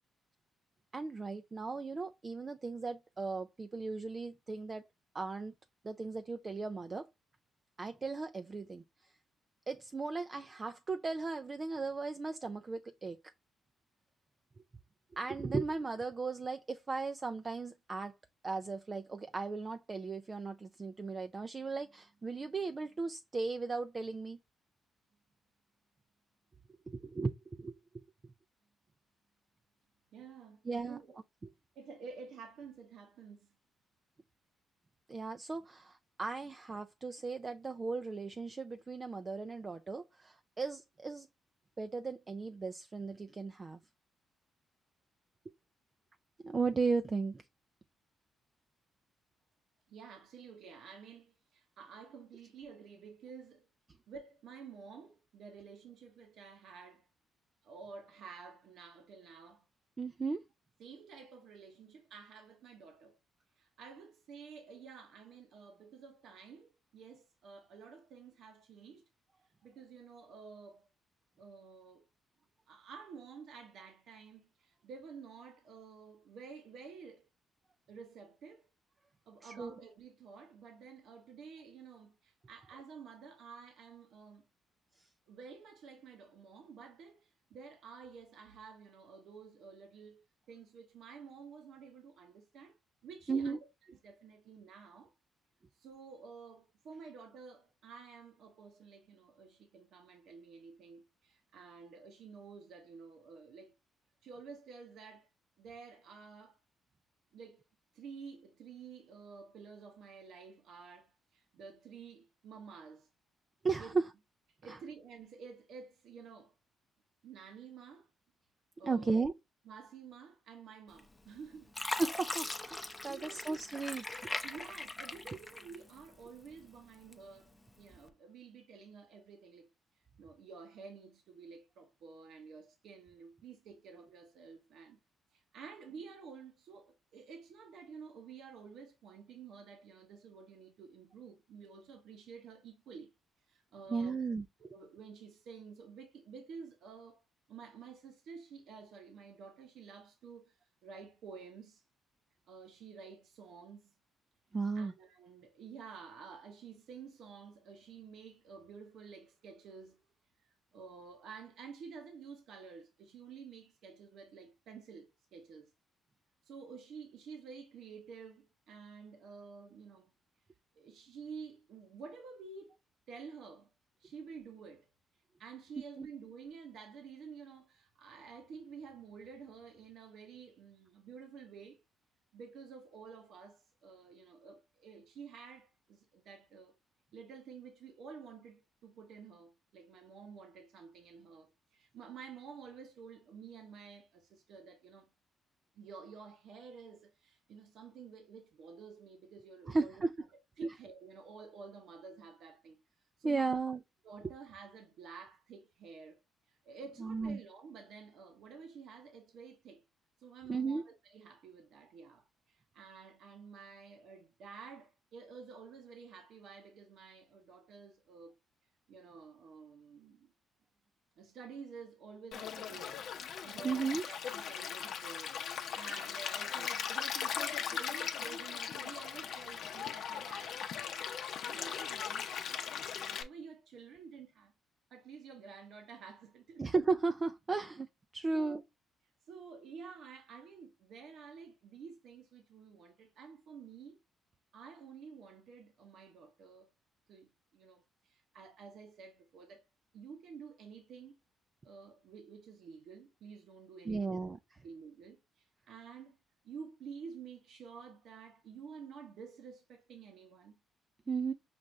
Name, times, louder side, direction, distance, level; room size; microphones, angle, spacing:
voice 1, 0.9-4.8 5.1-5.5 5.8-7.1 7.8-9.1 9.7-13.3 15.1-18.1 18.4-24.4 26.9-28.0 30.6-31.0 31.4-31.5 35.1-41.3 41.8-43.8 46.4-47.4 60.0-60.4 79.4-79.7 93.3-93.6 113.6-114.1 114.7-114.8 118.8-119.3 121.9-124.3 143.9-144.5 154.5-154.9 176.0-176.1 199.7-200.1 203.2-203.8 207.0-207.4 210.5-210.8 223.6-224.0 236.6-237.9 238.1-238.6 253.9-254.4 261.1-261.3, right 4 dB, 30° right, 0.3 m, -36 dB
voice 2, 30.1-31.2 31.8-33.5 49.9-53.7 54.1-57.1 57.6-59.6 60.8-63.2 63.6-69.0 69.6-70.9 71.4-72.1 72.7-77.3 77.9-78.7 79.3-84.4 85.3-92.8 93.0-93.6 94.0-95.1 95.7-103.7 104.2-105.3 105.6-106.6 107.3-107.6 107.9-113.1 113.8-114.0 114.6-116.5 117.2-118.1 118.8-119.2 119.7-121.7 122.8-123.4 124.4-129.7 130.2-135.0 135.3-143.1 143.5-144.2 144.6-147.2 147.5-151.8 152.5-153.9 154.7-160.0 160.4-165.7 166.4-170.1 170.7-172.7 173.1-173.7 174.0-174.9 175.4-181.8 182.3-186.8 187.1-195.1 195.8-200.1 200.6-202.8 203.2-203.6 204.0-206.2 206.5-209.8 210.2-218.3 218.9-220.3 221.2-231.1 231.4-234.5 234.9-236.6 238.3-238.6 239.3-244.0 244.5-246.7 247.1-249.6 249.9-251.1 251.6-254.2 254.6-256.2 256.4-260.6, right 5 dB, 75° right, 0.8 m, -51 dB
Fill (with liquid), 121.0-121.4 121.7-126.1 126.6-127.4 127.9-128.1, left 2 dB, 15° left, 0.6 m, -40 dB
Stream, 222.3-233.2, left 7 dB, 70° left, 0.7 m, -39 dB
5.3 x 2.4 x 3.1 m
cardioid pair, 90°, 0 cm